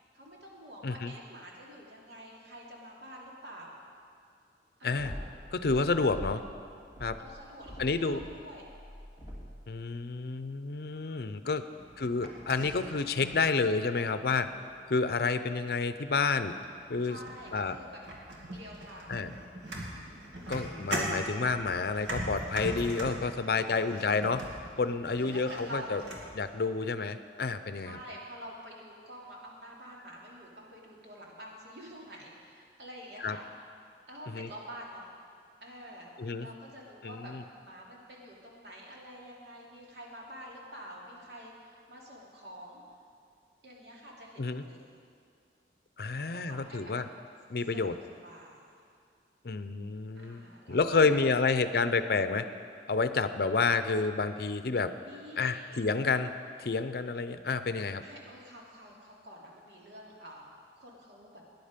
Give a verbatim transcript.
เขาไม่ต้องห่วงว่า อือฮึ เอ๊ะ หมาจะอยู่ยังไง ใครจะมาบ้านหรือเปล่า อา ก็ถือว่าสะดวกเนาะ ครับ เราสะดวก แล้อันนวก็ี้ดฟรู ีด้วย อืม ก็คือ อันนี้ก็คือเช็กได้เลยใช่ไหมครับว่า คืออะไรเป็นยังไงที่บ้าน คือ ใช่ ส อ่า ก็คือแบบ real time อา ก็หมาย หมายถึงว่าหมาอะไรก็ปลอดภัยดี เออ ก็สบายใจอุ่นใจเนาะ คนอายุเยอะเขเหมือนาเกร็า อยากดูใช่ไหม? อา เป็นยังใไชงครับ? ่ พอเราไปดูกล้องแล้ว อ้าว หน้าบ้านหมาไม่อยู่ ต้องไปดูตัวหลังบ้านซิ อยู่ตรงไหน อะไรอย่างเงี้ยครคั่ะ บ แล้วเรอาือเฮห็ึ นรอบบ้านเนาะ เออ อือฮึ เราก็จะรู้อืว่าแบบม หมามันไปอยู่ตรงไหน อะไรยังไง มีใครมาบ้านหรือเปล่า มีใครมาส่งของ อย่างเงี้ยค่ะ จะเห็อือฮนหมึ ดเลย อา ก็ถก็ทำให้ือว่าแบบมีประโยชน์ สะดวกสบาย อือม า แลแล้้วเคยวมีอะไรเหตุการณ์แปลก ๆ ไหม? เอาไว้จับแบบว่า คือบางทีที่แบบ มี อะ เถียงกัน เถียงกัน อะไรเงี้ย อา เป็นยังไงครับ? ไม่ เออ คราว คราว คราวก่อนน่ะมันมีเรื่อง อ่า คนเขาแบบ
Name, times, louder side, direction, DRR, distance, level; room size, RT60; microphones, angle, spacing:
voice 1, 0.1-3.8 4.8-5.2 6.1-6.3 7.2-8.6 11.2-11.7 17.0-18.0 18.5-19.5 20.3-20.8 23.3-23.9 25.1-26.2 27.8-33.4 34.1-35.1 35.6-36.1 36.4-37.3 37.6-42.8 43.6-45.0 46.1-46.8 47.7-48.0 48.2-48.6 50.1-51.2 51.5-51.9 55.0-55.5 55.9-56.2 58.0-60.4 60.8-61.4, equal, 70° right, -3 dB, 2.7 m, -48 dB
voice 2, 4.8-5.1 5.5-6.4 7.0-7.2 7.8-8.2 9.7-11.6 12.0-14.5 14.9-16.6 16.9-17.2 17.5-17.8 19.1-19.3 20.5-24.4 24.8-26.0 26.3-28.0 33.2-33.4 34.3-34.5 36.2-36.5 37.0-37.4 44.4-44.6 46.0-47.1 47.5-47.9 49.4-50.4 50.7-52.5 52.9-54.9 55.4-56.3 56.6-58.0, left 4 dB, 60° left, 11 dB, 0.6 m, -29 dB
sound 1, 5.0-6.6 6.9-9.6, equal, 25° right, 2.9 m, -44 dB
sound 2, 11.8-14.0 14.5-14.9 16.0-16.1 16.6-16.8 17.1-26.3, right 1 dB, 85° right, 2.3 m, -40 dB
18.0 x 10.5 x 5.1 m, 2.3 s
head